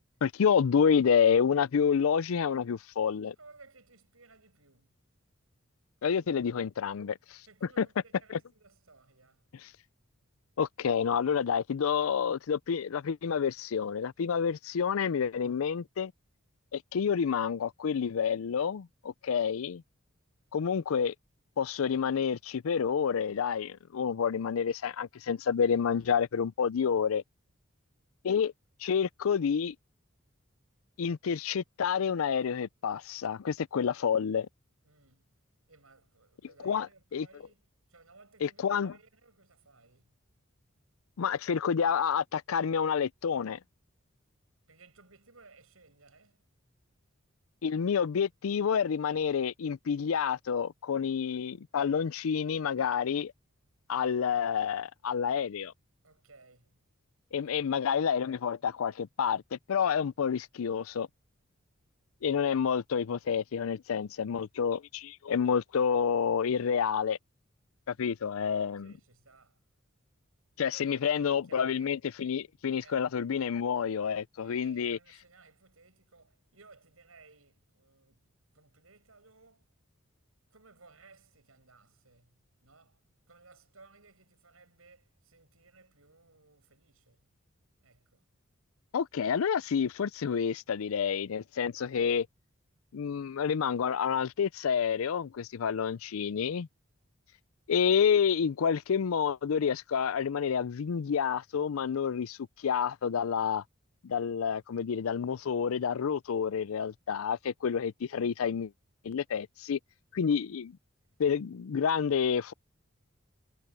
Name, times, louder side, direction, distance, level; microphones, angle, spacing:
voice 1, 0.2-3.4 6.0-7.4 7.8-7.9 8.3-8.4 10.6-16.1 16.7-19.8 20.5-21.1 21.6-27.2 28.2-28.5 28.8-29.8 31.0-34.5 36.6-36.9 37.1-37.3 38.4-38.9 41.2-43.6 47.6-53.3 53.9-55.7 57.3-61.1 62.2-67.2 67.9-68.9 70.6-75.0 88.9-92.3 92.9-96.7 97.7-103.6 104.0-108.7 109.0-109.8 110.1-110.8 111.2-112.5, left 7 dB, 85° left, 0.4 m, -29 dB
voice 2, 3.4-5.0 6.0-6.6 7.4-9.5 34.8-35.3 35.7-40.2 44.7-46.5 56.0-56.8 57.3-57.8 68.8-69.6 70.7-71.9 72.8-73.0 74.4-79.7 80.5-83.0 83.3-87.3 87.8-88.2 111.0-111.2, right 3 dB, 85° right, 7.9 m, -59 dB
head